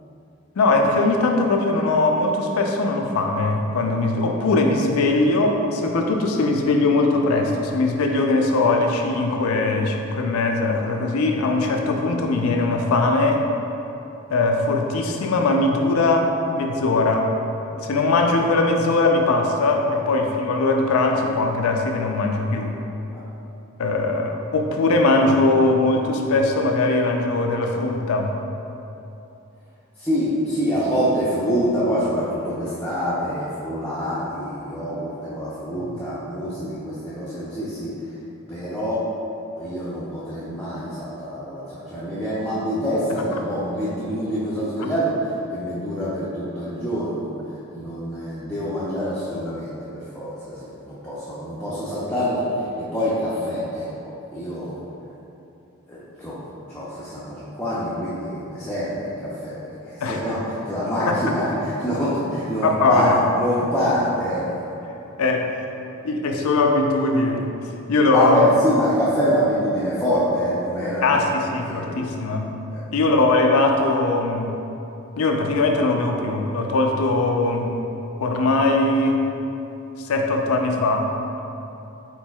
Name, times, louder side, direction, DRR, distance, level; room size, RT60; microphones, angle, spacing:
voice 1, 0.6-13.4 14.3-16.3 16.6-17.3 17.8-22.7 23.8-28.3 60.0-60.2 61.1-61.2 62.6-63.2 65.2-65.7 66.0-67.5 67.9-68.4 71.0-72.6 72.9-74.5 75.2-77.7 78.2-79.2 80.0-81.1, left 2 dB, 85° left, 3 dB, 0.4 m, -20 dB
voice 2, 30.0-38.0 38.5-39.1 39.6-47.3 47.7-53.9 54.3-54.7 55.9-56.4 56.7-59.6 59.8-64.5 68.1-71.2 71.7-72.2 72.7-72.8, equal, 5° left, -11 dB, 0.4 m, -25 dB
4.4 x 4.0 x 2.3 m, 2.8 s
head